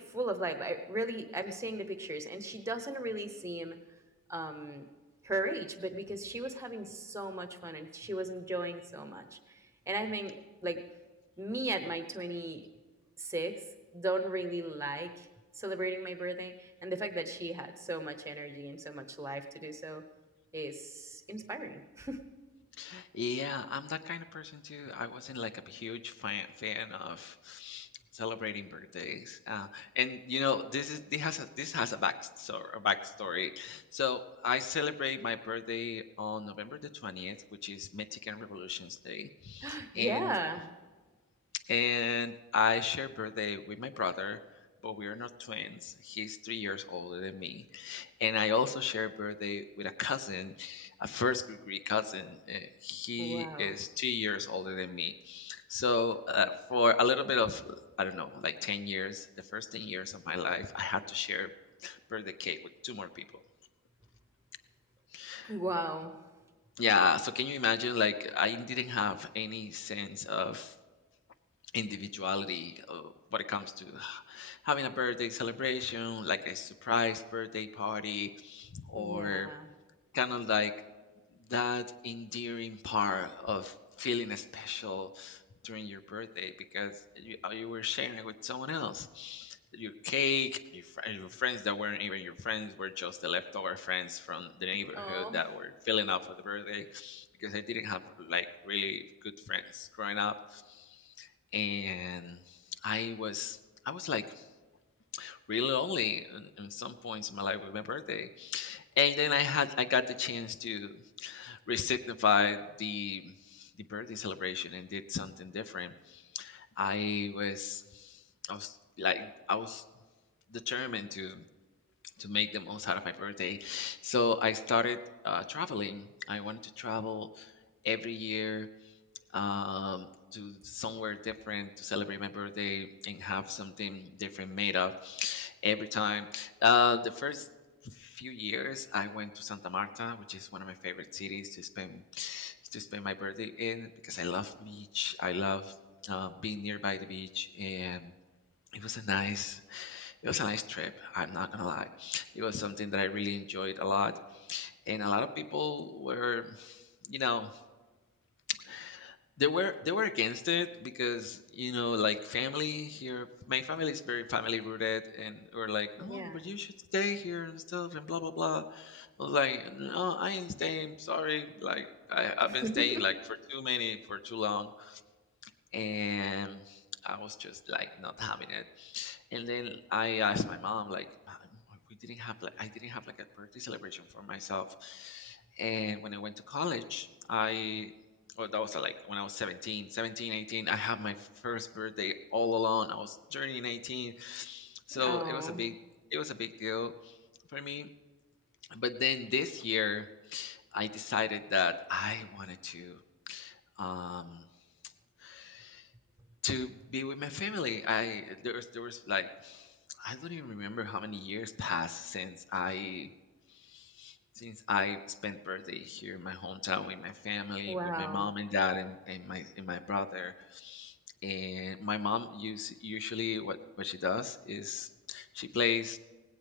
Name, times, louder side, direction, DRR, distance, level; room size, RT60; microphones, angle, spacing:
voice 1, 0.0-3.8 4.3-4.8 5.2-10.3 10.6-10.8 11.4-12.7 13.2-13.5 13.9-15.3 15.6-20.0 20.5-22.2 39.6-40.7 53.2-53.7 65.4-66.1 78.9-79.7 94.9-95.4 166.0-166.5 172.6-173.0 194.9-195.6 217.7-218.3, right 1 dB, 15° right, 7 dB, 0.9 m, -37 dB
voice 2, 22.8-27.9 28.1-37.4 37.6-40.3 41.7-44.4 44.8-59.3 59.5-61.5 61.8-63.2 65.1-65.5 66.8-70.7 71.7-79.5 80.1-80.7 81.5-101.3 101.5-103.6 103.8-104.4 105.1-119.8 120.5-121.4 122.2-125.0 125.2-127.5 127.8-128.7 129.3-137.5 138.0-145.7 146.0-148.1 148.7-156.8 157.1-157.5 158.5-173.1 173.5-175.0 175.4-181.4 182.0-183.0 183.4-187.9 188.4-195.7 196.1-196.9 197.5-197.9 198.7-203.0 203.3-204.4 205.2-205.8 206.4-209.7 210.0-213.1 213.7-220.9 221.2-226.0, left 6 dB, 55° left, 12 dB, 0.4 m, -34 dB
18.0 x 16.5 x 3.4 m, 1.3 s
head